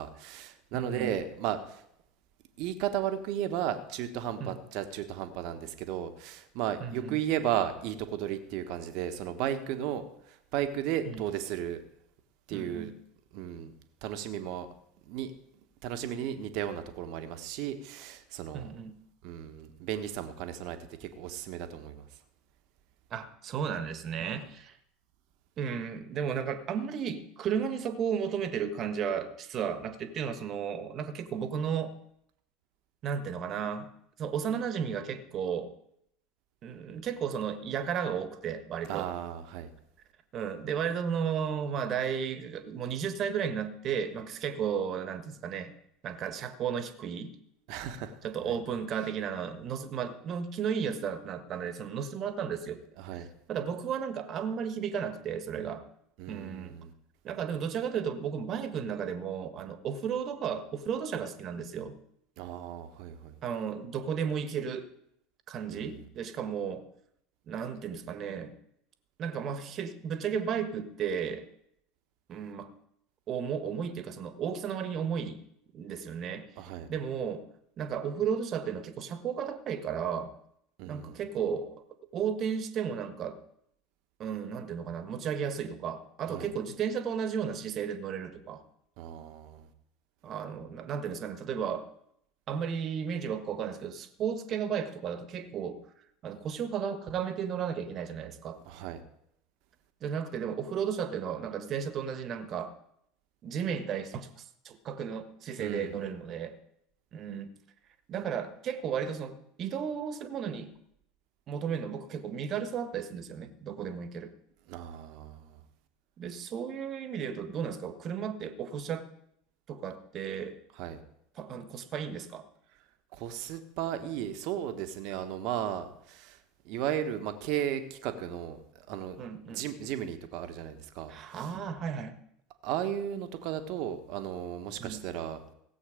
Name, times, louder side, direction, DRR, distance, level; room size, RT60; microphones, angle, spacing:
voice 1, 0.0-1.8 2.6-11.8 12.5-12.9 13.3-13.7 14.0-14.7 15.0-15.3 15.8-18.7 19.2-22.1 38.9-39.7 47.7-48.6 53.0-53.3 56.2-56.9 62.4-63.3 65.7-65.9 76.6-76.9 80.8-81.2 86.3-86.5 89.0-89.7 98.6-99.0 105.6-106.0 114.7-115.6 120.8-121.0 123.1-126.4 126.6-129.2 129.5-131.5 132.6-135.4, right 10 dB, 60° right, 8 dB, 1.4 m, -35 dB
voice 2, 0.7-1.2 4.4-4.6 6.8-7.2 11.1-11.3 12.5-12.9 18.5-19.0 23.1-24.8 25.6-31.9 33.0-33.9 34.2-35.7 36.6-39.1 40.3-45.7 46.0-47.3 48.2-52.8 53.1-55.8 56.3-56.8 57.2-62.0 63.4-64.9 65.5-66.9 67.5-68.5 69.2-71.4 72.3-72.7 73.3-75.4 75.7-76.5 76.9-77.5 77.8-80.3 80.9-81.7 82.1-83.4 84.2-88.6 90.2-91.9 92.5-95.8 96.2-98.6 100.0-102.8 103.4-106.6 107.1-107.5 108.1-110.7 111.5-114.3 116.2-119.1 119.7-120.6 121.4-122.5 129.2-129.6 131.1-132.2 134.8-135.0, right 7 dB, 45° right, 9 dB, 1.5 m, -34 dB
17.0 x 7.9 x 5.1 m, 0.76 s
hypercardioid pair, 75°, 0 cm